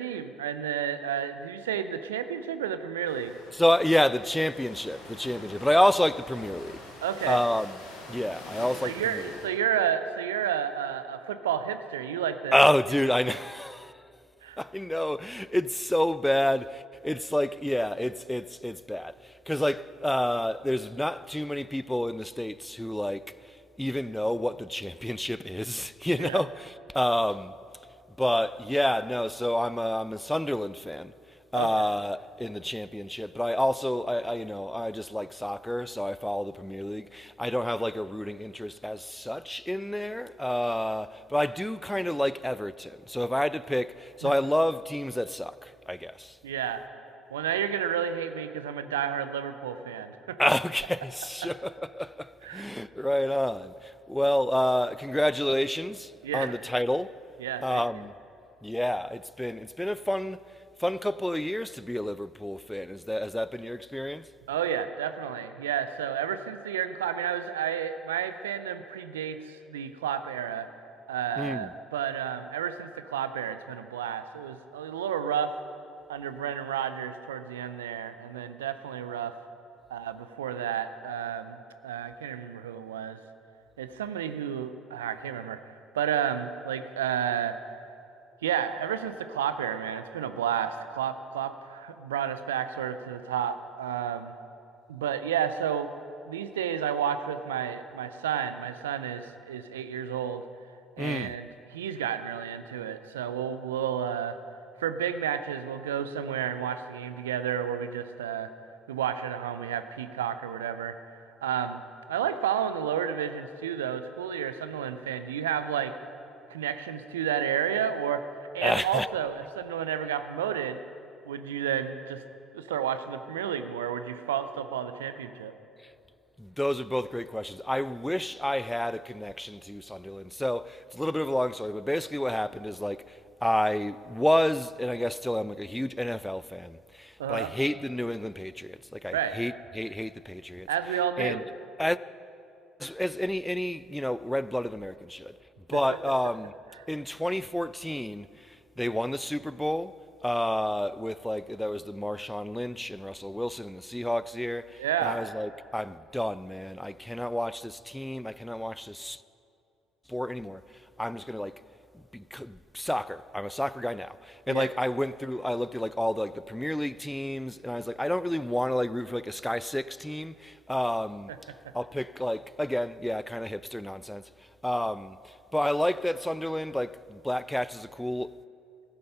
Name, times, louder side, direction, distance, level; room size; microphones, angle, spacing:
voice 1, 0.0-3.3 7.0-7.4 8.8-12.5 13.3-13.4 14.4-14.6 26.2-26.4 31.5-31.9 44.2-44.3 46.4-46.8 47.3-50.4 52.4-52.7 56.2-56.5 57.4-57.8 64.5-70.7 71.1-75.5 76.1-79.4 79.9-83.2 83.8-87.6 88.4-94.3 94.9-95.9 96.3-100.4 101.0-104.4 104.8-108.5 108.9-111.0 111.4-111.8 112.1-116.0 116.5-118.2 118.5-120.8 121.3-122.2 122.5-125.5 137.2-137.5 139.1-139.4 140.7-141.4 154.8-155.2 164.5-164.7, right 9 dB, 80° right, 0.4 m, -31 dB
sound 1, 3.1-9.5, left 2 dB, 80° left, 2.3 m, -45 dB
voice 2, 3.5-6.8 7.3-7.8 8.1-9.2 12.5-14.0 14.6-23.3 23.8-27.5 28.2-31.1 31.5-46.4 50.4-57.1 57.6-58.1 58.6-60.4 60.8-64.3 71.4-71.7 101.0-101.3 118.6-119.1 126.4-133.0 133.4-140.7 141.2-141.4 141.8-142.0 142.8-145.3 145.7-146.5 146.9-148.3 148.8-149.9 150.2-159.2 160.1-160.6 161.0-161.6 161.9-171.3 171.7-174.2 174.6-175.2 175.5-178.3, left 1 dB, 5° left, 0.3 m, -29 dB
15.0 x 8.5 x 5.6 m
figure-of-eight pair, 50°, 0 cm